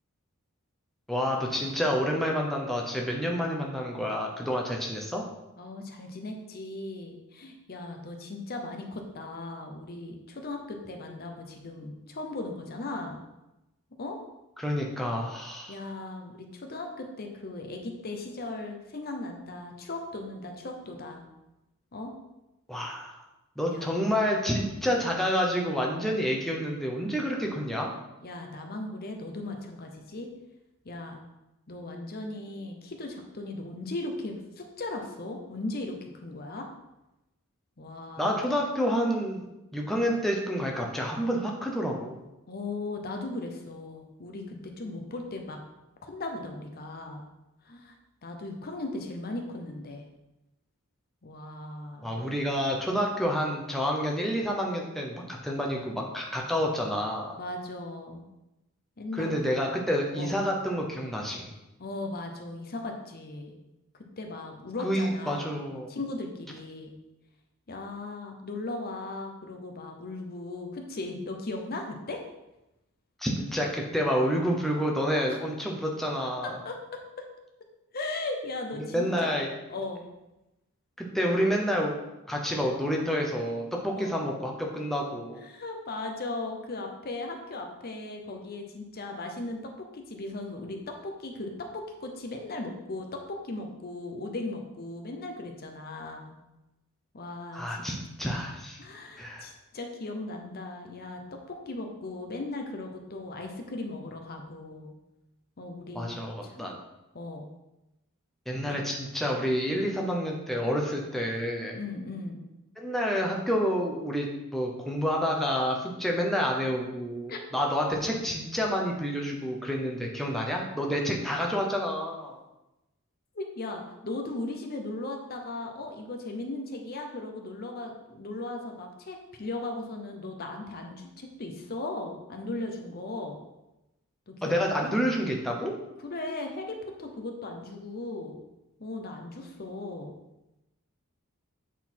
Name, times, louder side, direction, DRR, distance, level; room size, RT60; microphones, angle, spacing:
voice 1, 1.1-5.2 14.6-15.7 22.7-23.1 23.6-27.9 38.2-39.4 39.7-42.2 52.0-57.3 59.1-61.5 64.8-65.9 73.2-76.5 78.9-79.5 81.0-81.9 82.3-85.4 97.5-98.8 99.2-99.5 105.9-106.8 108.5-111.8 112.8-122.4 134.4-135.7, equal, ahead, -1 dB, 0.9 m, -29 dB
voice 2, 5.6-13.2 13.9-14.2 15.7-21.2 21.9-22.1 23.7-23.9 28.2-30.3 30.8-31.2 31.7-36.7 37.8-38.4 42.5-45.6 46.0-47.2 47.6-47.9 48.2-50.0 51.2-52.4 57.3-58.2 59.0-59.6 60.1-60.4 61.8-63.5 64.2-65.6 65.9-66.9 67.7-72.2 75.3-75.4 76.4-77.0 77.9-79.3 79.7-80.1 81.2-81.4 84.0-84.1 85.4-96.4 97.1-97.9 98.8-104.9 105.6-106.1 106.4-106.5 107.1-107.5 108.6-108.8 111.7-112.4 117.3-117.4 123.3-133.4 134.3-134.5 134.8-134.9 136.0-138.4 138.8-140.2, left 2 dB, 45° left, 3 dB, 0.8 m, -37 dB
8.2 x 4.0 x 4.4 m, 0.95 s
head